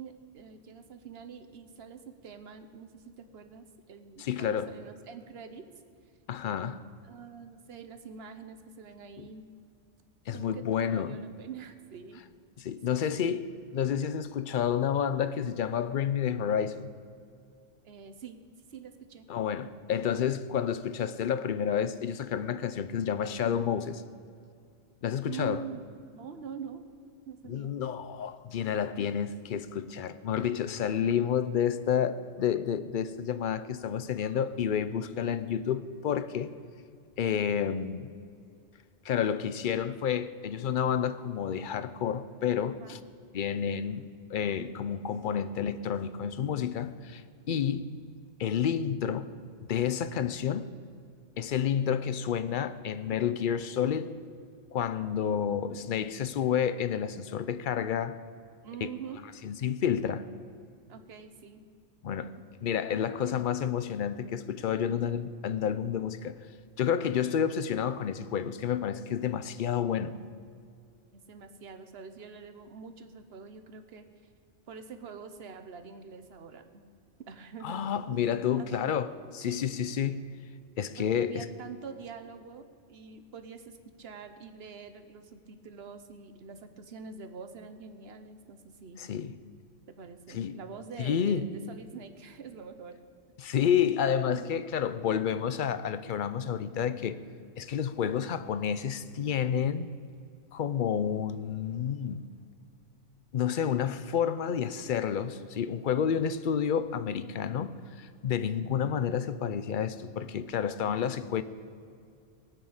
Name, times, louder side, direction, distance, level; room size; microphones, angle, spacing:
voice 1, 0.0-5.7 7.0-9.5 10.3-12.2 12.7-13.3 17.8-18.4 18.7-19.3 25.3-26.9 27.3-27.7 31.0-31.1 35.2-35.4 42.8-43.0 58.6-59.2 60.9-61.7 62.4-62.5 64.9-65.1 71.1-74.0 74.7-76.9 77.3-78.9 79.5-79.7 81.0-89.0 89.9-93.0 94.3-94.6 106.1-106.3 110.9-111.2, right 6 dB, 55° right, 1.2 m, -45 dB
voice 2, 4.2-4.7 6.3-6.8 9.2-9.3 10.3-11.2 12.6-13.5 13.7-16.9 19.3-24.0 25.0-25.6 27.5-36.5 37.2-38.1 39.0-43.0 43.3-47.9 48.4-49.3 49.6-50.7 51.4-54.1 54.7-58.2 58.8-58.9 59.4-60.3 62.0-62.3 62.6-66.4 66.8-70.2 77.6-80.2 80.8-81.4 89.0-89.3 90.3-90.6 91.0-91.5 93.4-97.2 97.6-99.9 100.5-102.3 103.3-111.4, left 8 dB, 55° left, 0.6 m, -30 dB
18.5 x 6.4 x 8.7 m
omnidirectional pair, 1.3 m